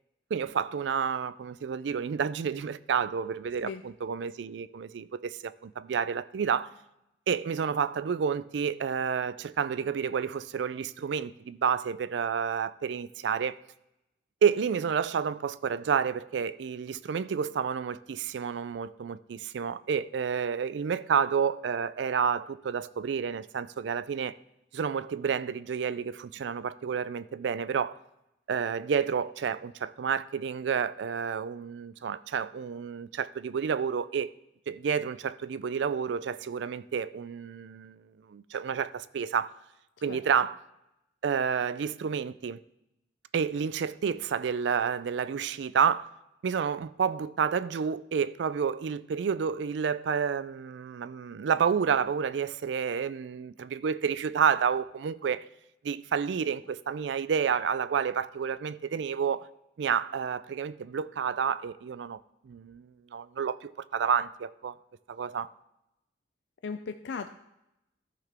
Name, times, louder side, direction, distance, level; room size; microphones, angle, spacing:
voice 1, 0.3-6.7 7.3-13.6 14.4-24.3 24.7-28.0 28.5-34.3 34.7-38.0 38.3-39.5 40.0-40.6 41.2-42.6 43.3-46.1 46.4-55.5 55.8-59.5 59.8-62.2 62.5-64.8 65.1-65.5, right 7 dB, 80° right, 0.4 m, -30 dB
voice 2, 66.6-67.3, left 5 dB, 80° left, 0.4 m, -36 dB
13.5 x 5.9 x 3.4 m
head